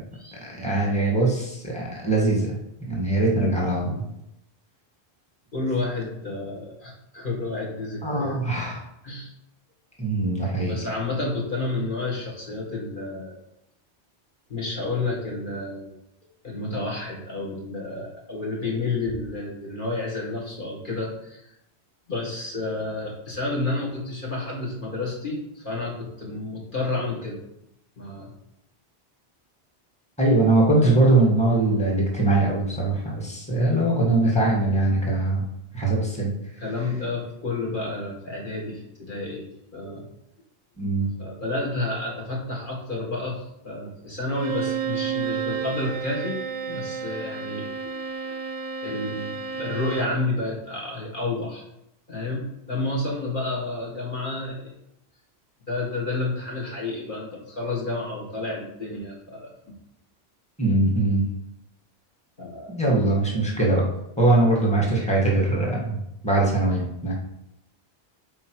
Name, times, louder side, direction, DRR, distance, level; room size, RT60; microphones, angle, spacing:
voice 1, 0.4-2.6 2.9-4.0 8.0-8.8 10.0-10.7 30.2-35.4 35.7-36.3 40.8-41.1 60.6-61.2 62.7-63.8 64.2-67.1, right 2 dB, 5° left, -3 dB, 1.5 m, -22 dB
voice 2, 5.5-8.4 9.0-9.3 10.7-13.4 14.5-15.9 16.4-21.5 22.1-27.4 28.0-28.3 30.7-30.9 33.6-33.8 36.6-39.5 39.7-40.1 41.0-46.4 46.7-48.4 48.8-51.6 52.1-54.7 55.7-59.7 62.4-62.7, left 2 dB, 50° left, -3 dB, 2.2 m, -30 dB
Bowed string instrument, 44.3-50.2, right 6 dB, 50° right, 0.7 m, -31 dB
5.5 x 4.5 x 4.5 m, 0.82 s
omnidirectional pair, 1.1 m